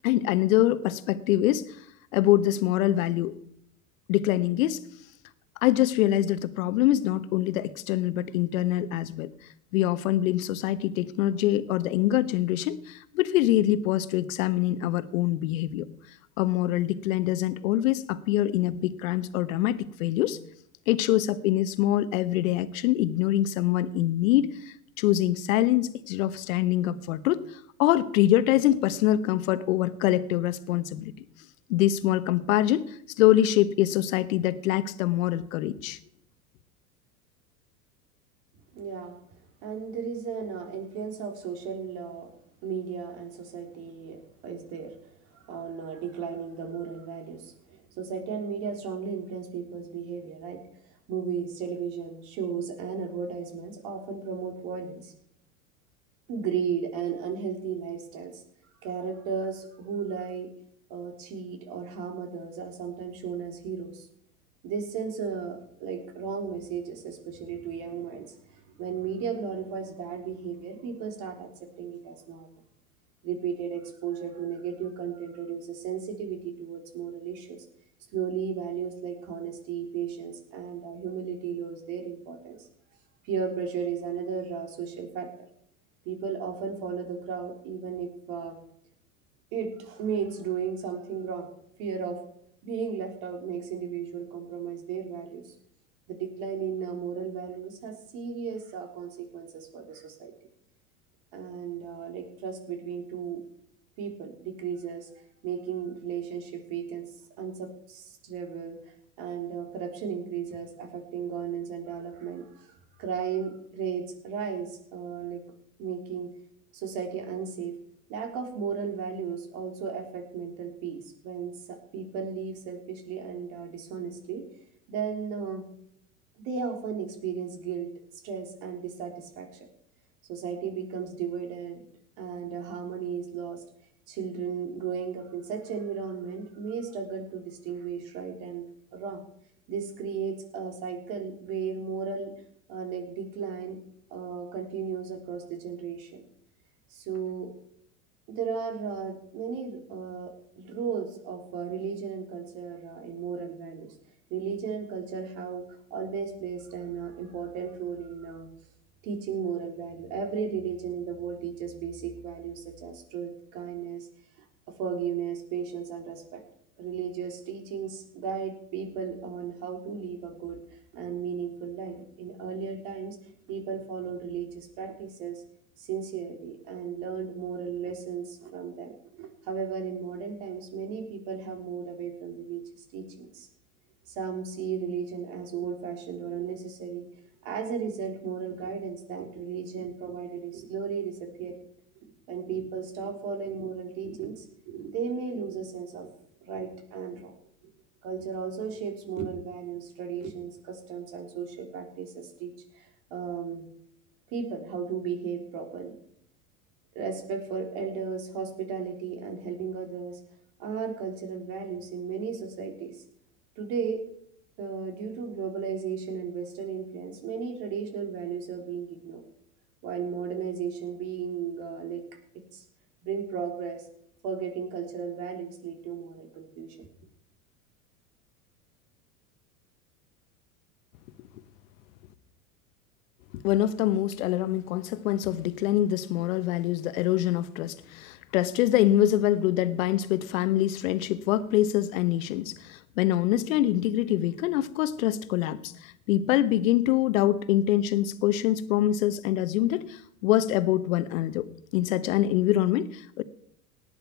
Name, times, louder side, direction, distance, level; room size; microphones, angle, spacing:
voice 1, 0.0-1.7 2.1-3.4 4.1-4.8 5.6-9.3 9.7-15.9 16.4-20.4 20.9-27.4 27.8-31.1 31.7-36.0 233.4-251.5 251.7-253.2, left 13 dB, 65° left, 1.1 m, -24 dB
voice 2, 38.7-39.2 39.6-42.3 42.6-44.9 45.3-50.6 51.1-55.1 56.3-58.4 58.8-60.5 60.9-64.1 64.6-71.5 71.8-72.5 73.2-77.6 78.1-82.7 83.2-85.3 86.1-88.6 89.5-91.5 91.8-92.2 92.6-95.4 96.1-100.3 101.3-103.4 104.0-105.1 105.4-107.0 107.4-108.8 109.2-115.4 115.8-116.3 116.7-117.7 118.1-124.4 124.9-125.7 126.4-129.5 130.3-131.8 132.2-133.6 134.1-138.6 138.9-139.2 139.7-142.3 142.7-143.8 144.1-146.2 146.9-147.5 148.3-153.9 154.3-158.5 159.0-164.1 164.8-166.4 166.8-173.2 173.5-175.4 175.8-182.6 182.9-183.5 184.1-187.1 187.4-191.6 192.3-196.1 196.4-197.4 197.6-197.7 198.0-203.6 204.3-206.0 207.0-210.2 210.6-213.0 213.6-214.0 214.6-219.2 219.8-222.0 222.5-222.6 223.0-223.9 224.2-226.9, right 7 dB, 55° right, 3.8 m, -35 dB
18.0 x 10.0 x 4.6 m
hypercardioid pair, 95°, 43 cm